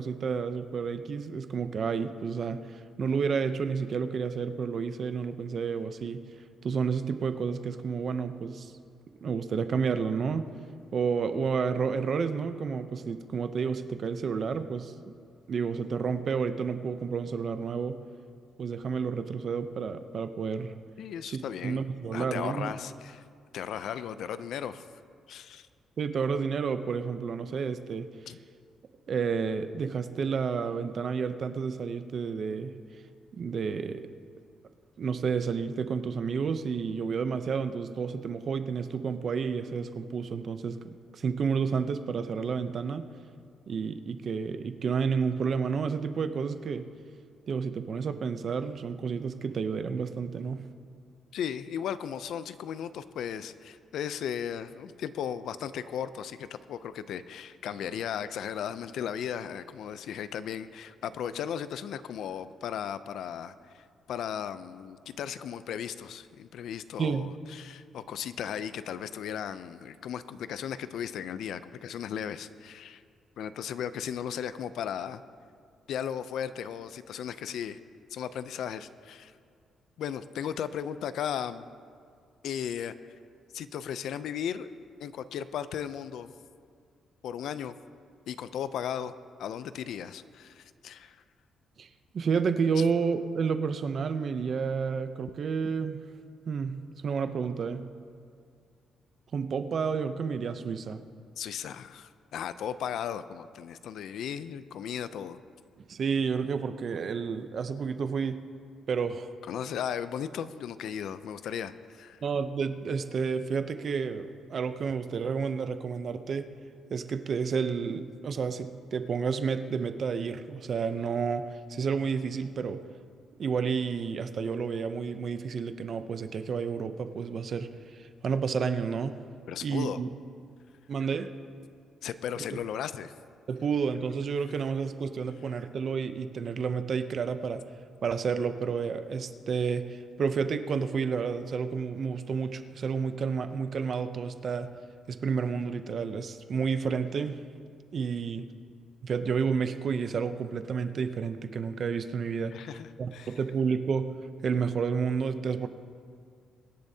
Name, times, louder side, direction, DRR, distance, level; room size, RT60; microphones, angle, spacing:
voice 1, 0.0-2.6 3.0-6.2 6.6-8.7 9.2-10.5 10.9-14.9 15.5-18.0 18.6-20.7 21.2-22.7 26.0-28.1 29.1-32.8 33.3-34.0 35.0-43.1 43.7-46.9 47.5-50.7 67.0-67.3 91.8-91.9 92.1-96.0 96.5-97.9 99.3-101.0 105.9-108.4 108.9-109.3 112.2-116.5 116.9-122.8 123.4-127.7 128.0-129.1 129.6-130.1 130.9-131.3 133.5-137.6 138.0-144.7 145.1-147.4 147.9-148.5 149.0-152.5 153.0-154.1 154.4-155.7, right 6 dB, 40° right, 10 dB, 0.5 m, -30 dB
voice 2, 21.0-23.2 23.5-24.9 25.3-25.7 28.3-28.4 51.3-73.0 73.4-75.2 75.9-77.8 78.1-79.3 80.0-81.7 82.4-82.9 83.5-84.7 85.0-86.3 87.2-87.8 88.3-89.1 89.4-91.2 92.8-92.9 101.4-105.4 109.5-112.2 129.5-130.0 132.0-133.1 152.5-153.4, left 9 dB, 65° left, 13 dB, 0.4 m, -36 dB
24.0 x 10.5 x 2.8 m, 2.2 s
cardioid pair, 175°, 0 cm